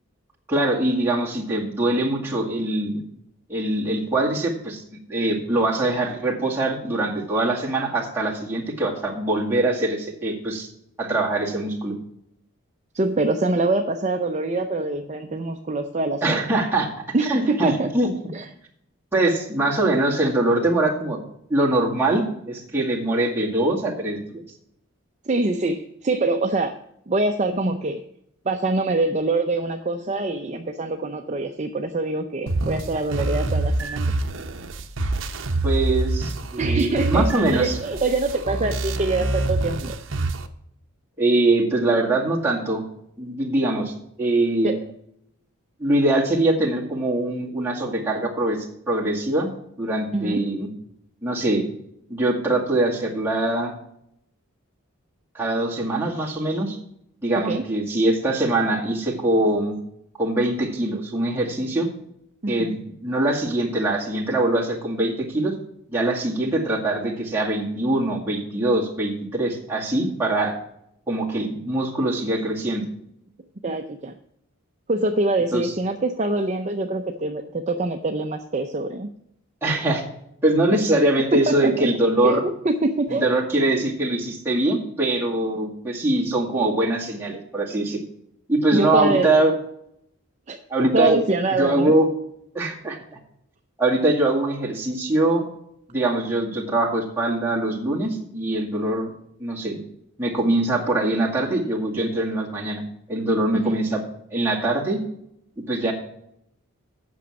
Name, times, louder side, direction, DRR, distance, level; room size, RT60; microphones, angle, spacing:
voice 1, 0.5-3.0 3.5-4.8 5.1-10.7 11.0-12.0 16.2-16.9 17.2-18.1 19.1-21.2 21.5-24.4 35.6-37.8 41.2-42.8 43.2-44.7 45.8-48.6 48.9-49.5 49.8-50.7 51.2-51.6 52.1-53.8 55.3-56.8 57.2-59.8 60.2-61.9 62.5-65.5 65.9-70.6 71.1-72.8 75.5-75.7 79.6-80.0 80.4-82.4 83.2-88.0 88.5-89.5 90.7-91.2 91.6-92.1 92.5-93.0 93.8-95.4 95.9-99.1 99.4-99.8 100.2-102.8 103.1-104.0 104.3-105.0 105.7-105.9, right 2 dB, 10° right, -4 dB, 2.1 m, -23 dB
voice 2, 12.9-16.4 17.1-17.9 18.3-18.5 25.2-26.7 27.1-28.0 28.5-34.1 36.6-40.0 44.6-44.8 50.1-50.4 57.3-57.6 62.4-62.8 73.6-74.2 74.9-79.1 81.3-81.9 82.2-83.3 88.7-89.3 90.5-90.6 90.9-92.0 103.5-103.7, right 2 dB, 30° right, 5 dB, 0.5 m, -24 dB
sound 1, 32.5-40.5, right 2 dB, 60° right, 0.8 m, -26 dB
8.6 x 6.3 x 7.1 m, 0.75 s
head